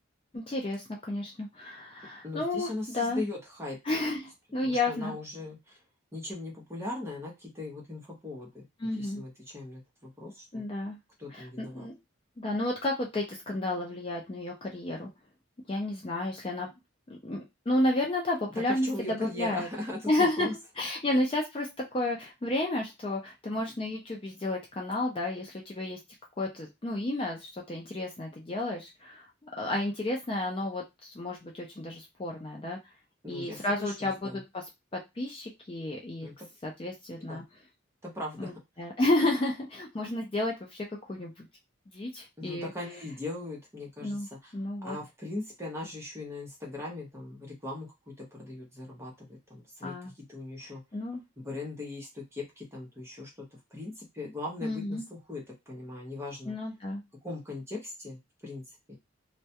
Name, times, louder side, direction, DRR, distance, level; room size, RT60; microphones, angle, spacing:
voice 1, 0.3-3.2 3.9-5.1 8.8-9.2 10.5-11.0 11.3-12.0 12.4-15.1 15.7-16.7 17.1-19.7 20.1-20.5 20.8-26.0 26.4-29.3 29.6-32.8 33.3-34.4 35.2-36.3 36.6-37.4 38.4-38.5 38.8-41.5 41.9-42.7 44.0-44.3 44.5-45.0 49.8-50.1 50.9-51.2 54.6-55.0 56.5-57.0, left 1 dB, 25° left, -1 dB, 0.4 m, -31 dB
voice 2, 2.2-3.8 4.6-5.8 6.1-8.6 8.9-10.6 11.2-11.9 18.7-20.5 33.2-34.4 36.2-36.3 37.2-37.4 38.0-38.6 42.4-44.5 44.8-49.9 50.3-50.8 51.4-56.6 57.2-59.0, left 2 dB, 15° right, -2 dB, 0.7 m, -39 dB
2.2 x 2.1 x 2.8 m, 0.22 s
head